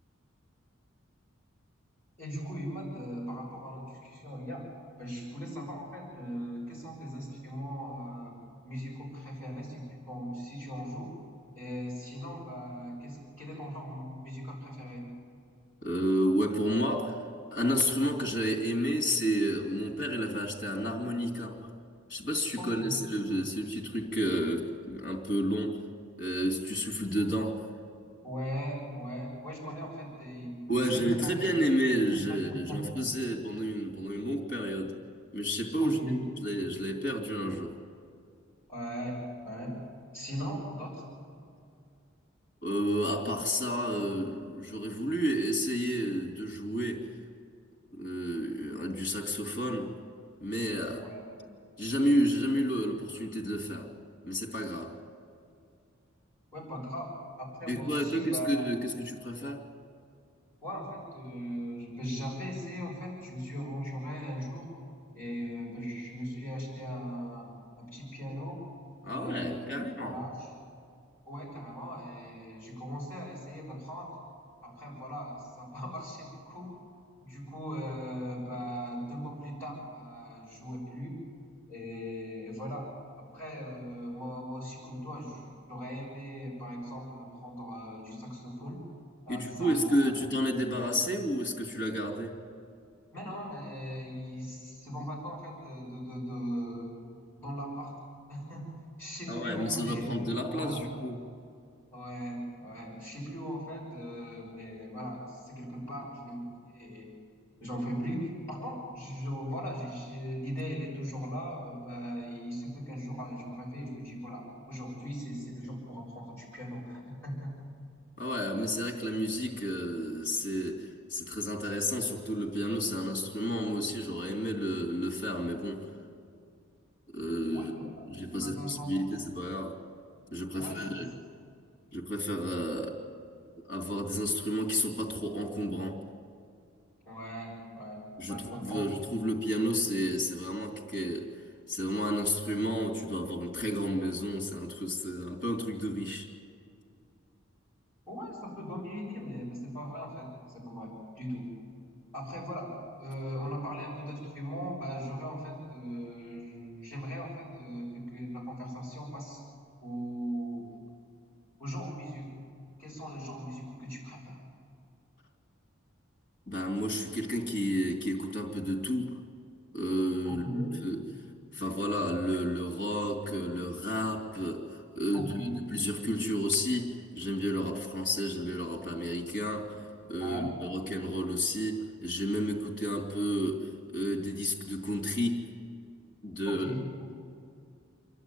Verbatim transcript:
Et du coup, Imad, euh, par rapport à notre discussion hier, ben, je voulais savoir en fait euh, quels sont tes instruments euh, musicaux préférés si tu en, si tu en joues. Et sinon, bah, qu'est-ce- quel est ton genre musical préféré? Euh, ouais, pour moi, un instrument que j'avais aimé, c'est euh, mon père, il avait acheté un harmonica. Je sais pas si tu Ok, connais, c'est le, c'est le petit truc euh, un peu long, euh, si tu souffles dedans. ouais, ouais, ouais, je connais en fait. Et Ouais, je j'avais très bien l'entendais, aimé, ouais, je le je- j'en connais. faisais pendant une, pendant une longue période. Mais je sais pas où je Ok, l'ai, je l'ai, je l'avais perdu un jour. ouais, ouais. Sinon, d'autres? Euh, à part ça, euh, j'aurais voulu essayer de jouer euh, du saxophone, mais euh, Ouais. j'ai jamais eu, j'ai jamais eu l'opportunité de le faire. Mais c'est pas grave. Ouais, pas grave. Après, Et moi toi, et toi, aussi, qu'est-ce que, bah, qu'est-ce que tu préfères? ouais, en fait, euh, ben, j'avais essayé, en fait, je me suis aventuré un jour et euh, ben, je me suis acheté un, un petit piano. Ah ouais, Euh, carrément. voilà, je- ouais, carrément. Et j'ai commencé à essayer d'apprendre. Après, voilà, ça n'a pas marché beaucoup. Du coup, euh, bah, deux mois plus tard, bah, je jouais plus. Et, et voilà. Après, euh, moi, moi aussi, comme toi, j'aurais aimé, par exemple, apprendre euh, du saxophone. Et Euh, du coup, est-ce que tu t'en sincèrement, es débarrassé ou est-ce que tu l'as gardé? mais non, mais il se vend maintenant en fait de, de, de, de- dans l'appart. Je sais Ah plus ouais, mais ça où, je doit sais prendre plus de la place où. du coup. Ouais, ouais, je sais plus où en fait, euh, mais voilà, c'est quelque part, je l'ai oublié et j'en fais plus. Par contre, je, voilà, j'ai, j'ai- l'idée elle est toujours là. Euh, bah, il se peut qu'un jour euh, je me réveille et je me dis voilà, aujourd'hui c'est c'est le jour pour apprendre du piano. Ah ouais, mais c'est vrai que la musique, euh, c'est, c'est très intéressant, surtout le piano, c'est un instrument. Moi aussi, j'aurais aimé le, le faire, mais bon, Ouais, euh, j'ai pas cette euh, possibilité, c'est pas grave. Je préfère, ouais, je, je préfère euh, avoir des instruments qui sont pas trop encombrants. ouais, ouais, Je ouais, je trouve, comprends. je trouve le piano, c'est, c'est vraiment que, c'est vraiment un instrument où tu dois avoir une très grande maison. C'est un truc, c'est un peu un truc de riche. Ouais, ça peut donner l'idée, mais, mais c'est pas vrai en fait. C'est pas vrai du tout. Après, voilà, euh, on a parlé un peu d'instruments. Bah, j'aurais en fait, euh, j'aimerais en fait euh, que, que la conversation passe au, aux genres musicaux. Quels sont les genres musicaux que tu préfères? Ben, moi, je suis quelqu'un qui, qui écoute un peu de tout. Euh, Ok. le- enfin, voilà, le, le rock, le rap, euh, Ok. de, de plusieurs cultures aussi. J'aime bien le rap français, j'aime bien le rap américain, euh, Ouais. le rock and roll aussi. J'ai même écouté un peu euh, des disques de country, Ok. de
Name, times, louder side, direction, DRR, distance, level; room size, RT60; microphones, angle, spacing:
voice 1, 2.2-4.7 5.0-8.4 8.6-11.2 11.5-15.1 22.6-23.1 28.2-31.7 32.1-32.9 35.8-36.2 38.7-39.8 40.1-41.0 51.0-51.4 56.5-57.1 57.4-58.7 60.6-64.7 65.1-68.6 69.0-70.5 71.2-74.1 74.6-76.8 77.2-81.2 81.7-88.8 89.3-90.3 93.1-96.9 97.4-98.0 98.3-100.8 101.9-106.4 106.7-107.1 107.6-117.6 127.5-129.1 130.5-131.1 137.0-138.9 148.1-151.5 152.1-159.4 159.8-160.7 161.6-162.5 162.8-164.4 170.2-170.8 175.1-175.6 180.2-180.6 186.4-187.2, equal, 10° left, -6 dB, 6.4 m, -39 dB
voice 2, 15.8-21.7 22.1-25.8 26.2-27.6 30.7-34.9 35.3-37.8 42.6-47.1 47.9-49.9 50.4-51.1 51.8-53.9 54.2-55.0 57.7-59.6 69.0-70.2 89.3-92.4 99.3-101.2 118.2-125.9 127.1-127.7 128.1-129.8 130.3-131.1 131.9-133.0 133.6-136.0 138.2-141.3 141.7-146.3 166.5-169.2 169.7-170.4 170.8-171.0 171.5-185.5 186.2-186.7, equal, 45° left, 1 dB, 3.0 m, -31 dB
27.5 x 11.5 x 9.6 m, 2.3 s
head